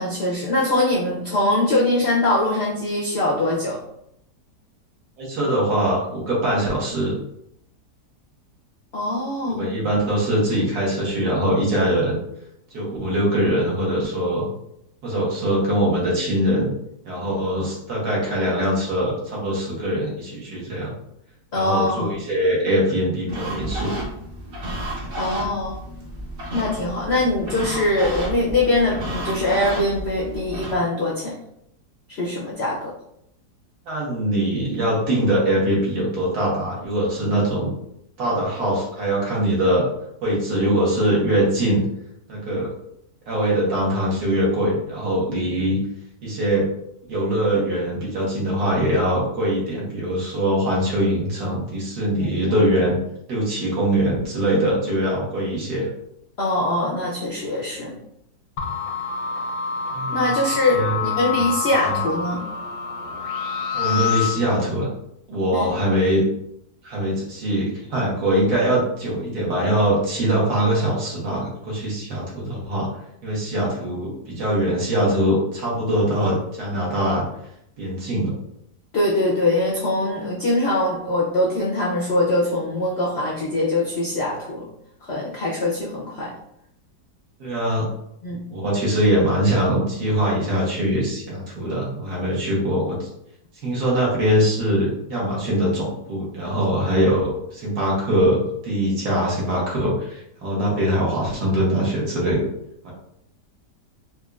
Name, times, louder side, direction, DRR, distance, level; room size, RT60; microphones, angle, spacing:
voice 1, 0.0-3.8 8.9-9.7 21.5-22.1 25.2-25.8 26.5-31.3 32.1-32.9 52.4-52.5 56.4-57.9 60.1-62.4 65.5-65.7 78.9-84.7 85.0-86.3 88.2-88.4, left 1 dB, 65° left, -4 dB, 0.6 m, -22 dB
voice 2, 5.2-7.1 9.5-12.2 12.7-14.5 15.0-16.7 17.0-20.9 21.5-23.9 33.8-37.7 38.2-39.8 40.2-41.8 42.3-42.7 43.3-45.8 46.2-46.7 47.1-53.0 53.3-55.9 59.9-60.3 60.7-61.0 61.8-62.0 63.7-64.9 65.3-66.2 66.8-72.9 73.2-77.2 77.8-78.3 87.4-87.9 88.5-93.1 93.6-102.5 102.8-102.9, right 1 dB, 65° right, -4 dB, 1.6 m, -22 dB
sound 1, 23.3-30.8, right 1 dB, 45° right, 0.7 m, -31 dB
sound 2, 58.6-64.3, left 6 dB, 85° left, 1.3 m, -27 dB
4.3 x 2.4 x 2.4 m, 0.77 s
omnidirectional pair, 1.8 m